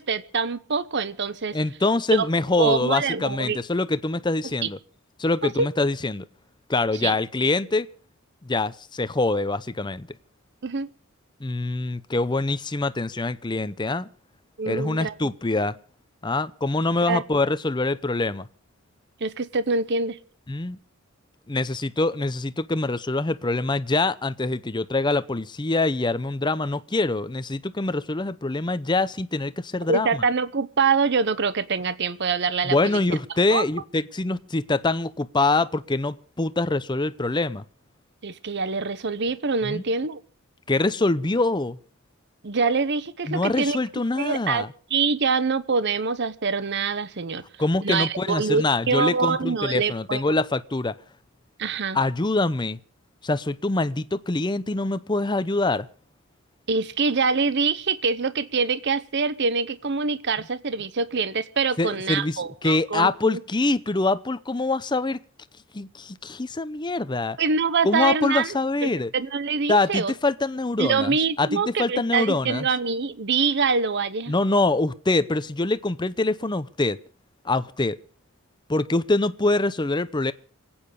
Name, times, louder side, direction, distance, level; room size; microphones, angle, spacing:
voice 1, 0.0-1.6 2.1-2.3 2.6-3.6 5.4-5.7 7.0-7.1 10.6-10.9 14.6-15.3 17.1-17.2 19.2-20.2 29.9-33.0 33.5-33.7 38.2-40.2 42.4-43.8 44.2-44.6 44.9-47.4 47.8-50.4 51.6-52.0 56.7-63.4 67.4-68.5 68.8-70.1 70.8-74.3, right 4 dB, 50° right, 0.8 m, -25 dB
voice 2, 1.5-4.8 5.2-6.2 6.7-7.9 8.4-10.1 11.4-14.1 14.7-15.8 16.2-18.5 20.5-20.8 21.5-30.1 32.6-37.6 39.6-39.8 40.7-41.8 43.3-44.7 47.6-51.0 51.9-52.8 53.2-55.9 61.8-65.2 65.7-67.4 67.8-69.1 69.7-72.7 74.3-77.0 77.4-78.0 78.7-80.3, left 2 dB, 20° left, 0.6 m, -24 dB
26.5 x 8.9 x 5.4 m
head